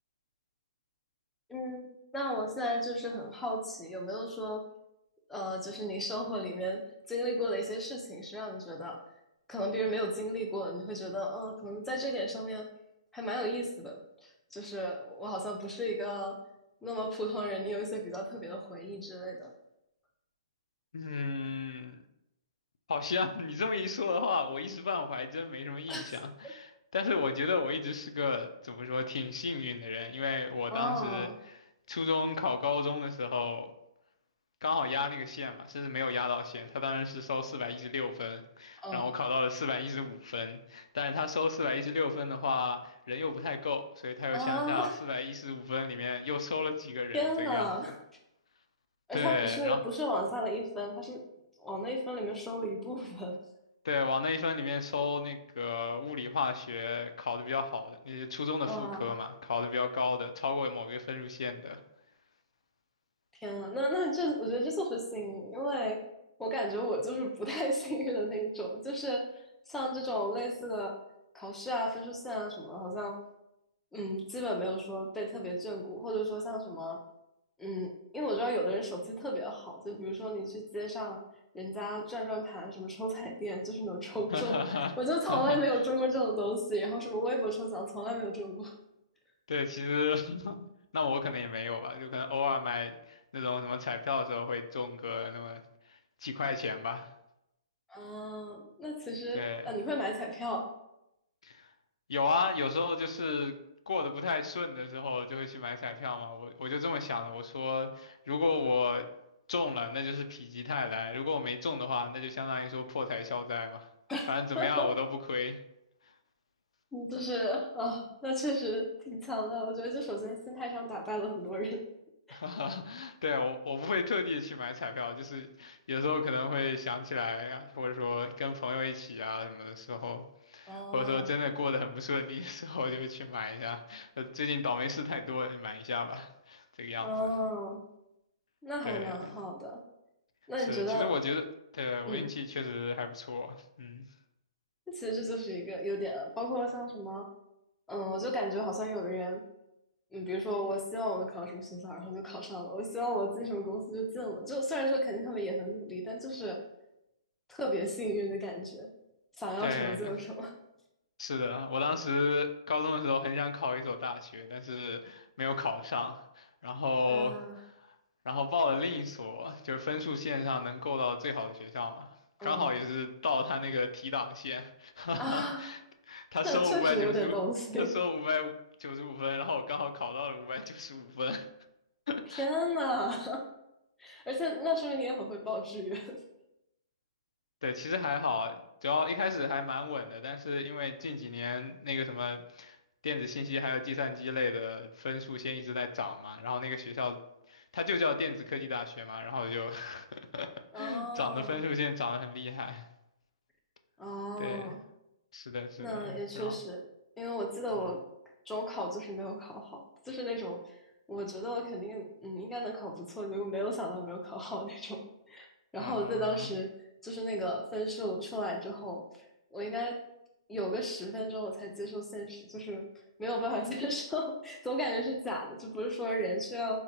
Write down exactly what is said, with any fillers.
嗯，那我现在就是很好奇，有没有说，呃，就是你生活里面经历过的一些事情，是让你觉得可能别人没有经历过，你会觉得，嗯，可能在这点上面还蛮有意思的。就是我好像不是一个那么普通人，你有一些比较特别的回忆之类的。嗯，好像你这么一说的话，我一时半会儿还真没什么印象。但是我觉得我一直是个怎么说挺幸运的人，因为我当时哦，初中考高中的时候刚好压那个线嘛，甚至没有压到线。他当时是收四百一十六分，然后我考到了四百一十五分。但是他收四百一十六分的话，人又不太够，所以他又想想啊，四百一十五分里面又收了几个人这个样天呐！子。而且它不对，然后是不是往下的一分，它是往那一分里面收了一部分。对，往那一分里面收那个物理化学考的比较好的，那些初中的副科哇，嘛，考的比较高的，超过某个分数线的。天呐，那那这我觉得这就是幸运，因为我感觉我就是不太幸运的那种，就是像这种类似的考试啊、分数线啊什么，好像嗯基本没有说被特别眷顾，或者说像什么嗯，因为我知道有的人手气特别好，就比如说你去街上人家转转盘，什么抽彩电，就是能抽中，我就从来没有中过这种东西，然后什么微博抽奖从来没有中过。对，其实那我可能也没有吧，就可能偶尔买那种什么彩票的时候会中个那么几块钱吧。嗯，那其实啊，对，你会买彩票？有啊，有时候就是过得不太顺的时候，就会去买彩票嘛。我我就这么想的，我说如果我中了，那就是否极泰来；如果我没中的话，那就相当于说破财消灾嘛。反正怎么样我都不亏。嗯，就是啊，那确实挺强的。我觉得这首先心态上打败了很多人。对，我我不会特地去买彩票，就是有时候可能会想起来呀，或者说跟朋友一起啊什么的时候，或者说真的过得很不顺利的时候，就会去买一下。呃，最近倒霉事太多了，就买一下吧，这个样子。哦，那还蛮对，好的。那你觉是，其实我觉得，得，对，我运气嗯，确实还不错。嗯，那其实这就是一个优点了。包括像什么，嗯，我就感觉好像有的人，嗯，比如说我希望我能考上什么学校，然后就考上了；我希望我进什么公司就进了。就虽然说肯定他们也很努力，但就是特别幸运的感觉，想要什么就有对，什么。是的，我当时高中的时候很想考一所大学，但是没有考上，然后，啊，然后报了另一所，就是分数线上能够到最好的学校嘛，刚好也嗯是到他那个提档线，哈哈，啊，他那收五确实有百九十五，点东他西。收五百九十五分，然后我刚好考到了五百九十五分，天呐！而且那说明你也很会报志愿。对，其实还好，主要一开始还蛮稳的，但是因为近几年那个什么电子信息还有计算机类的分数线一直在涨嘛，然后那个学校它就叫电子科技大学嘛，然后就涨的分数哦线涨得很厉害。对，哦，是的，是的，那也确然后实，因为我记得嗯，我中考就是没有考好，就是那种我觉得我肯定嗯应该能考不错，结果没有想到没有考好那种。然后我记得当啊，时就是那个分数出来之后，我应该有个十分钟我才接受现实，就是没有办法接受，总感觉是假的，就不是说人需要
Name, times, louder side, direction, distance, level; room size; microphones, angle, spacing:
voice 1, 1.5-4.6 5.3-6.8 7.1-9.0 9.5-12.7 13.1-16.4 16.8-19.5 25.9-26.2 30.7-31.4 38.8-39.1 44.3-45.0 47.1-48.0 49.1-51.2 51.6-53.4 58.7-59.1 63.4-66.0 66.4-69.3 69.7-71.0 71.3-73.2 73.9-77.0 77.6-81.2 81.5-84.6 85.0-88.7 97.9-100.7 114.1-114.9 116.9-121.9 122.3-122.4 130.7-131.3 137.0-137.8 138.6-139.8 140.5-141.1 142.0-142.3 144.9-147.3 147.9-149.4 150.1-156.6 157.5-158.9 159.4-160.5 167.1-167.6 172.4-172.7 175.2-175.7 176.4-177.9 182.4-183.4 184.0-186.2 200.7-201.6 204.0-204.8 205.8-206.9 207.2-208.0 208.5-210.8 211.1-215.0 215.3-215.5 215.7-216.7 217.0-219.2 219.5-220.0 220.5-222.9 223.2-226.8, equal, 5° left, 0.4 m, -34 dB
voice 2, 20.9-22.0 22.9-31.6 31.9-33.7 34.6-47.7 49.1-49.8 53.8-61.8 84.3-84.9 85.3-85.6 89.5-95.6 96.2-97.1 99.3-99.6 101.4-101.7 102.1-103.6 103.9-109.1 109.5-113.9 114.3-115.6 122.3-130.2 130.5-137.3 138.8-139.3 140.7-141.4 141.7-144.1 159.6-160.2 161.2-167.7 168.3-172.1 172.4-175.8 176.1-177.3 177.8-178.5 178.8-181.5 182.1-182.4 187.6-192.8 193.0-197.2 197.5-200.5 200.7-202.8 204.4-204.7 205.3-206.6 215.8-216.5, left 4 dB, 80° left, 0.3 m, -33 dB
3.9 x 2.1 x 2.8 m
hypercardioid pair, 150°, 3 cm